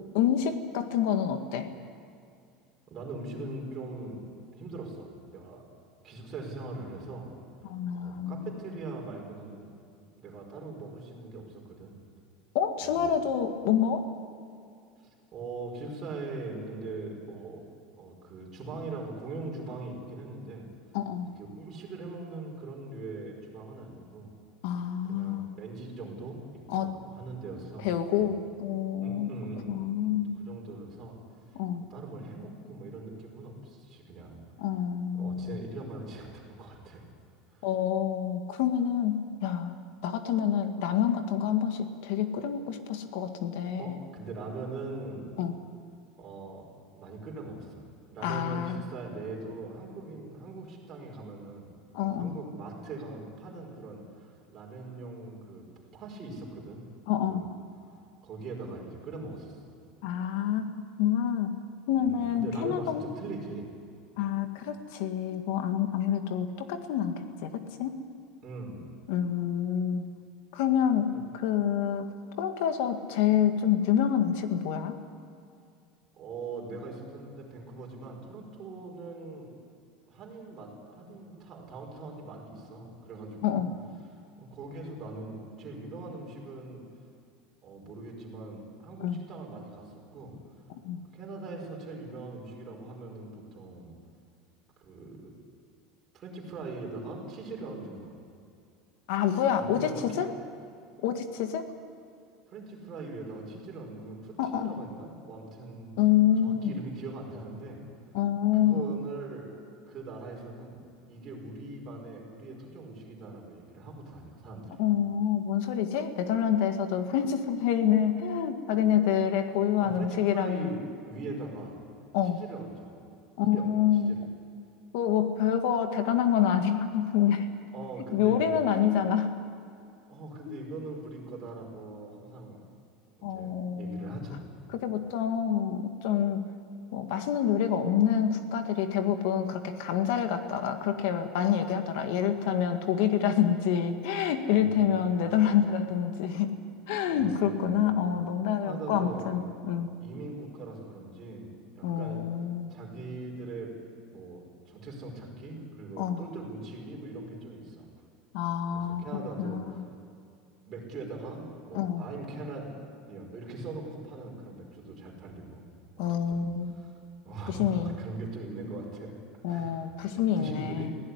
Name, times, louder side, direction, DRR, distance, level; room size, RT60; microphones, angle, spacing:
voice 1, 0.1-1.7 7.6-8.5 12.5-14.1 20.9-21.3 24.6-25.5 26.7-26.9 27.8-29.3 29.7-30.4 31.5-31.8 34.6-35.6 37.6-39.8 40.0-44.0 45.4-45.5 48.2-48.8 51.9-52.4 57.1-57.5 60.0-61.6 61.9-63.0 64.2-68.0 69.1-70.1 70.5-72.1 72.4-75.0 83.4-83.7 89.0-89.2 90.8-91.0 99.1-100.3 101.0-101.6 104.4-104.7 106.0-106.8 108.1-108.8 114.8-120.7 122.1-122.4 123.4-124.2 124.9-127.5 128.1-129.4 130.5-130.6 133.2-134.2 134.7-136.4 136.9-146.6 146.9-149.9 151.8-152.7 156.0-156.2 158.3-159.8 161.7-162.1 166.0-166.7 167.5-168.0 169.4-170.9, left 9 dB, 65° left, 7 dB, 2.0 m, -27 dB
voice 2, 2.9-4.3 4.5-5.6 6.0-7.3 8.0-9.7 10.2-12.0 12.8-13.1 15.0-17.6 18.0-20.6 21.4-24.3 25.1-27.9 28.1-28.3 29.0-29.8 30.3-31.2 31.9-34.4 35.1-37.0 37.5-37.7 43.8-45.3 46.2-46.7 47.0-47.8 48.1-51.7 52.0-55.6 55.9-56.8 57.3-57.4 58.2-59.7 62.0-63.6 68.4-68.9 71.1-71.2 76.1-79.5 80.1-83.6 84.1-86.8 87.6-90.3 91.1-93.9 94.8-95.3 96.1-98.2 99.6-100.2 102.5-105.9 106.4-107.8 108.5-109.5 109.9-110.8 111.1-114.8 119.8-120.8 121.1-121.7 122.2-122.9 123.4-123.7 124.1-124.2 127.7-128.6 130.1-132.6 133.2-134.4 144.5-145.0 147.1-147.7 148.6-149.5 150.0-151.5 151.7-152.2 152.7-153.8 154.1-157.9 158.7-159.9 160.7-162.7 163.1-165.6 165.9-166.5 166.8-166.9 167.2-169.1 169.5-170.9, right 3 dB, 25° right, -1 dB, 5.0 m, -41 dB
22.0 x 17.0 x 9.7 m, 2.5 s
cardioid pair, 175°, 0 cm